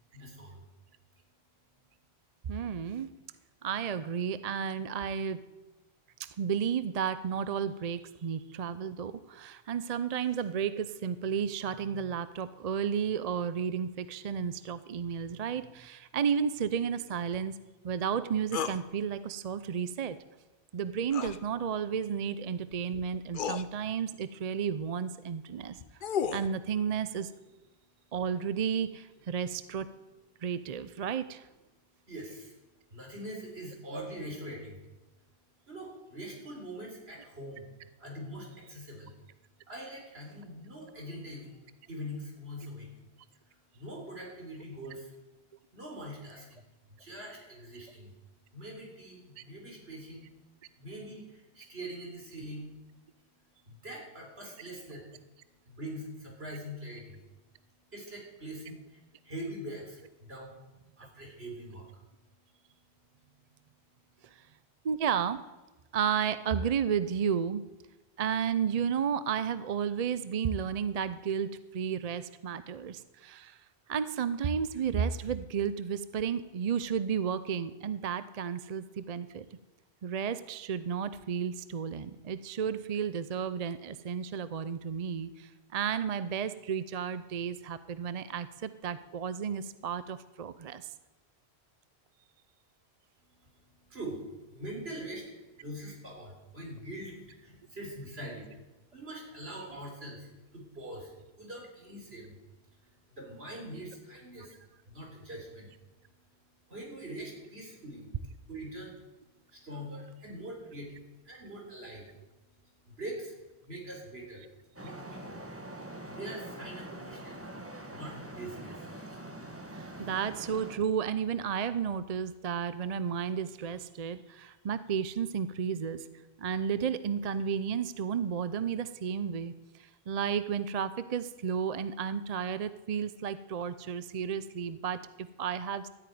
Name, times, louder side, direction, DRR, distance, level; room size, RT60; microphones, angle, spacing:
voice 1, 0.1-0.6 32.1-32.5 32.9-34.8 35.7-37.7 38.0-39.1 39.7-42.9 43.5-45.1 45.7-46.6 46.9-48.1 48.5-50.3 50.8-52.8 53.7-55.0 55.7-57.2 57.9-59.0 59.2-60.7 61.0-61.9 93.9-98.6 98.9-101.1 101.4-102.4 102.8-104.6 104.9-105.7 106.7-108.1 108.5-109.0 109.5-111.0 111.2-112.1 112.9-114.5 114.7-115.4 116.1-117.5 117.9-118.9, right 1 dB, 70° right, -1 dB, 4.2 m, -43 dB
voice 2, 2.5-3.1 3.6-5.4 6.2-17.5 17.8-20.2 20.7-25.8 26.3-27.3 28.1-29.9 30.4-31.5 49.4-49.5 64.8-65.4 65.9-67.6 68.2-73.6 73.9-79.4 80.0-90.9 119.7-126.0 126.4-129.5 129.8-135.9, right 7 dB, 45° right, 13 dB, 0.5 m, -32 dB
sound 1, 18.5-18.8 21.1-21.4 22.7-22.8 23.3-23.6 25.6-26.5, left 7 dB, 55° left, 0.8 m, -33 dB
Traffic noise roadway noise, 114.8-120.8, right 1 dB, 15° right, 1.3 m, -44 dB
13.0 x 8.8 x 9.4 m, 1.1 s
omnidirectional pair, 1.1 m